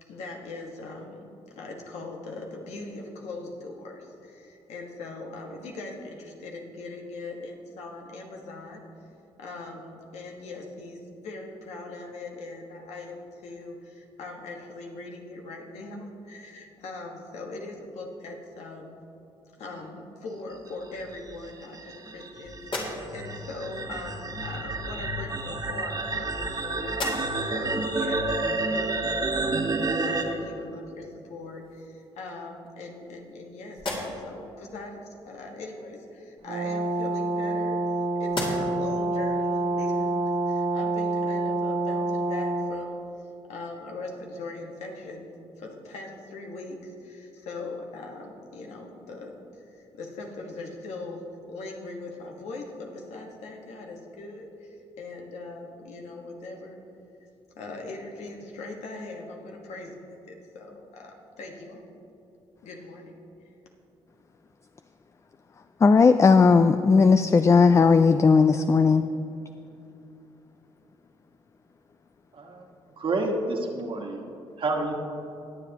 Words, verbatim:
that is, um, uh, it's called the, the Beauty of Closed Doors. And so um, if you guys are interested in getting it, it's on Amazon. Um, and yes, he's very proud of it, and I am too. I'm actually reading it right now. Um, so it is a book that's um, um, for for everyone, not just Christians. And so um, uh, what I've read so far, I really enjoyed. So yeah, I'm here. Love your support. Um, and, and, and yes, so besides, uh, anyways, I am feeling better. It's been a long journey. I've been kind of uh, bouncing back from um, a respiratory infection for the past three weeks. So, um, you know, the the symptoms are still lingering with my voice, but besides that, God is good. And, um, you know, whatever uh, energy and strength I have, I'm going to praise Him with it. So, uh, thank you. Good morning. All right, um, Minister John, how are you doing this morning? Uh, great this morning. How are you?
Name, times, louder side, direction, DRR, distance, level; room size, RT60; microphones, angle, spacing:
voice 1, 0.0-1.2 1.6-8.8 9.4-19.0 19.6-37.9 38.2-40.1 40.5-43.0 43.5-45.3 45.6-49.4 49.6-56.8 57.5-61.9 62.6-63.1 63.4-63.5, left 2 dB, 80° left, 1 dB, 1.5 m, -40 dB
sound 1, 21.0-30.2, right 2 dB, 35° right, 1.2 m, -30 dB
sound 2, 22.6-23.4 24.5-24.7 25.6-26.5 26.9-27.6 28.1-28.2 30.8-31.0 31.4-32.1 32.7-33.4 33.7-34.4 36.4-37.9 38.2-38.9, left 2 dB, 50° left, 2.5 m, -37 dB
Brass instrument, 36.4-42.7, right 2 dB, 85° right, 2.9 m, -27 dB
voice 2, 65.8-69.0, left 4 dB, 25° left, 9 dB, 0.3 m, -17 dB
voice 3, 72.3-72.7 73.0-74.2 74.6-74.9, right 2 dB, 50° right, 1 dB, 1.5 m, -28 dB
20.5 x 7.4 x 3.0 m, 2.7 s
cardioid pair, 75°, 11 cm